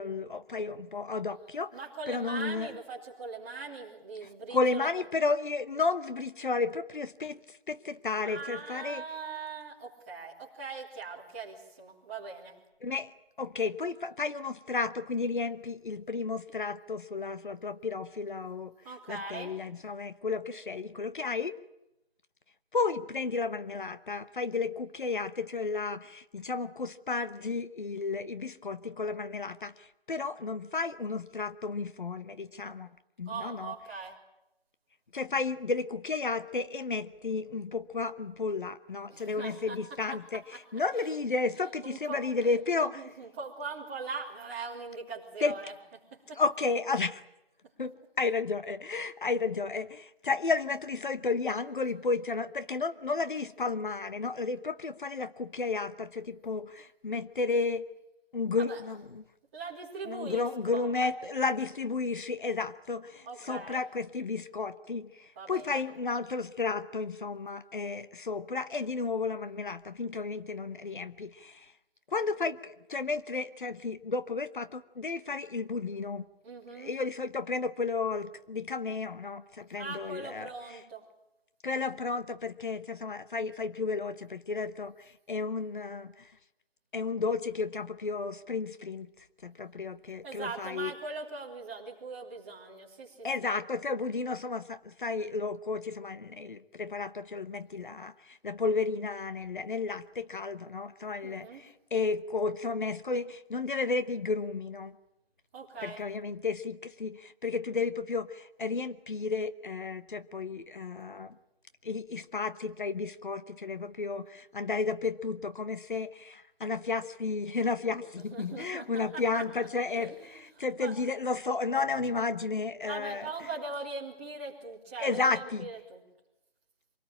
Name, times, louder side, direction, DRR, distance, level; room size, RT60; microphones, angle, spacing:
voice 1, 0.0-1.8 2.1-2.7 4.5-9.0 12.8-18.7 19.1-21.5 22.7-32.9 33.2-33.7 35.1-43.1 45.4-45.6 46.4-47.2 47.8-57.8 58.3-59.2 60.1-71.7 72.1-76.3 76.7-80.5 81.6-86.3 86.9-89.1 89.4-90.9 93.2-105.0 105.8-111.4 111.8-123.5 125.0-125.7, left 4 dB, 55° left, 13 dB, 1.1 m, -33 dB
voice 2, 1.7-5.1 8.2-12.5 18.8-19.5 33.3-34.2 39.1-41.2 41.6-42.5 42.8-46.4 47.8-47.9 58.6-59.0 59.5-60.5 60.7-61.3 63.2-63.9 65.3-65.9 76.4-76.9 79.8-81.1 90.2-93.5 101.2-101.6 105.5-106.0 117.9-120.9 122.8-126.0, right 4 dB, 15° right, -5 dB, 2.8 m, -41 dB
24.5 x 19.0 x 8.8 m, 0.90 s
figure-of-eight pair, 170°, 30 cm